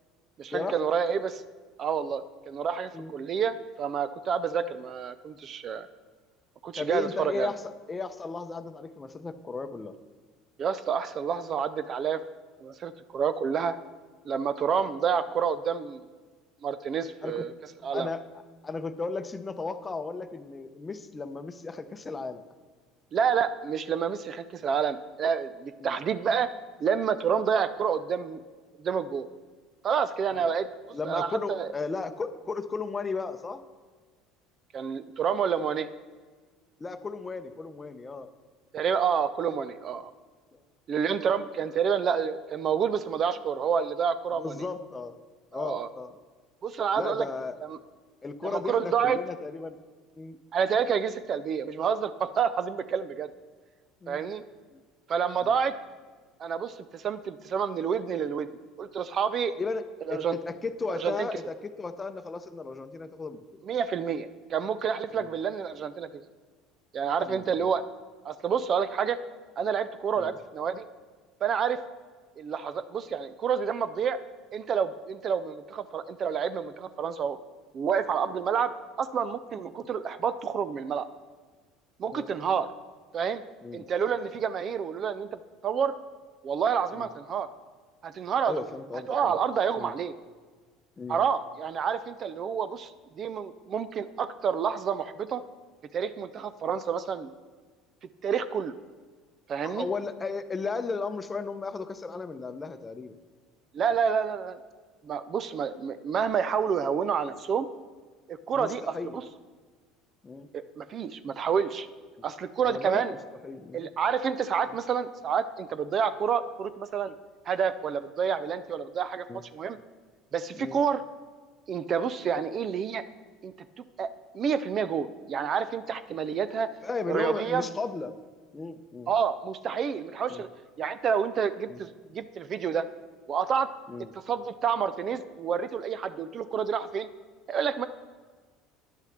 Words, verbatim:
مش فاكر كان ورايا ايه، بس اه والله كان ورايا حاجه في الكليه، فما كنت قاعد بذاكر، ما كنتش ما كنتش جاهز اتفرج. ايه احسن ايه احسن لحظه عدت عليك في مسيرتك الكرويه كلها؟ يا اسطى احسن لحظه عدت عليا في مسيرتي الكرويه كلها لما ترام ضيع الكره قدام مارتينيز في كاس العالم. انا انا كنت اقول لك سيبني اتوقع واقول لك ان ميسي لما ميسي اخذ كاس العالم. لا لا مش لما ميسي خد كاس العالم، لا بالتحديد بقى لما ترام ضيع الكره قدام قدام الجول. خلاص كده انا بقيت لما كانوا آه لا كره كولومواني بقى صح؟ كان ترام ولا مواني؟ لا كولومواني كولومواني اه تقريبا اه كولومواني اه ليون ترام كان تقريبا لا كان موجود بس ما ضيعش كوره، هو اللي ضيع الكوره بالظبط. اه اه اه بص انا عايز اقول لك الكوره دي ضاعت تقريبا، انا تقريبا كان هيجي سكه قلبيه مش بهزر والله العظيم بتكلم بجد فاهمني. فلما ضاعت انا بص ابتسمت ابتسامه من الودن للودن، قلت لاصحابي اتاكدت وقتها اتاكدت وقتها ان خلاص ان الارجنتين هتاخد البطوله مية في المية. كان ممكن احلف لك بالله ان الارجنتين هتكسب، يعني عارف انت اللي هو اصل بص اقول لك حاجه، انا لعبت كوره ولعبت في النوادي فانا عارف اللحظات. بص يعني الكوره دي لما تضيع انت لو انت لو من منتخب فر... انت لو لعيب من منتخب فرنسا اهو وواقف على ارض الملعب اصلا ممكن من كتر الاحباط تخرج من الملعب، ممكن تنهار فاهم. انت لولا ان في جماهير ولولا ان انت بتتصور والله العظيم هتنهار هتنهار هتقع على الارض هيغمى عليك حرام. يعني عارف انت اللي هو بص دي ممكن اكتر لحظه محبطه في تاريخ منتخب فرنسا مثلا في التاريخ كله فاهمني. هو اللي قال الامر شويه ان هم ياخدوا كاس العالم اللي قبلها تقريبا. لا لا لا لا, لا. بص مهما يحاولوا يهونوا على نفسهم الكره دي اصل بص مفيش ما تحاولش. اصل الكره دي كمان عارف انت ساعات مثلا ساعات انت بتضيع كره كره مثلا هدف ولا بتضيع بلانتي ولا بتضيع حاجه في ماتش مهم، بس في كور انت بص يعني ايه اللي هي انت بتبقى مية في المية جول، يعني عارف انت احتمالياتها رياضيه مش قابله اه مستحيل ما تحاولش. يعني انت لو انت جبت جبت الفيديو ده وقطعت التصدي بتاع مارتينيز ووريته لاي حد قلت له الكره دي رايحه فين هيقول لك ما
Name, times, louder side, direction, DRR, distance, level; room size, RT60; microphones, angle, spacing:
voice 1, 0.4-1.4 1.8-5.9 6.6-7.5 10.6-12.2 12.6-13.8 14.3-16.0 16.6-17.5 17.8-18.1 23.1-26.5 26.8-28.4 28.8-29.3 29.8-31.7 34.7-35.9 38.7-40.1 40.9-44.5 45.5-45.9 46.6-47.3 47.7-47.8 48.4-49.2 50.5-53.3 54.1-54.4 55.1-55.7 56.4-58.5 58.8-59.5 60.1-60.4 61.0-61.3 63.7-66.2 66.9-67.9 68.2-69.2 69.6-70.8 71.4-71.8 72.4-74.2 74.5-77.4 77.7-78.7 79.0-81.1 82.0-82.7 83.1-83.4 83.7-85.3 85.6-86.0 86.4-87.5 88.0-88.5 89.1-90.1 91.1-95.4 95.9-97.3 98.2-98.8 99.5-99.9 103.7-104.6 105.0-107.7 108.3-109.2 110.5-111.9 112.2-113.1 113.7-117.1 117.5-119.8 120.3-121.0 121.7-123.0 123.4-124.1 124.3-126.7 127.1-127.7 129.1-130.5 130.8-132.8 133.3-133.7 134.1-137.1 137.5-137.9, right 7 dB, 45° right, 13 dB, 0.5 m, -29 dB
voice 2, 6.8-9.9 17.2-17.4 17.9-18.2 18.6-22.4 25.8-26.0 30.3-30.5 30.9-33.6 36.8-38.3 40.5-40.6 44.4-45.2 45.5-46.2 46.9-47.6 48.2-49.8 50.2-50.4 54.0-54.2 54.7-54.8 55.4-55.6 59.6-59.8 60.1-63.6 65.1-65.3 67.2-67.7 70.2-70.4 82.1-82.3 83.6-83.9 86.9-87.1 88.4-89.4 89.8-89.9 91.0-91.2 99.6-103.1 108.5-109.2 110.2-110.5 112.6-113.9 119.3-119.4 120.5-120.8 126.8-128.1 128.5-129.1 130.3-130.4 131.7-131.8 133.9-134.1, left 4 dB, 25° left, 10 dB, 0.7 m, -35 dB
10.0 x 6.4 x 6.4 m, 1.4 s
supercardioid pair, 85°, 0 cm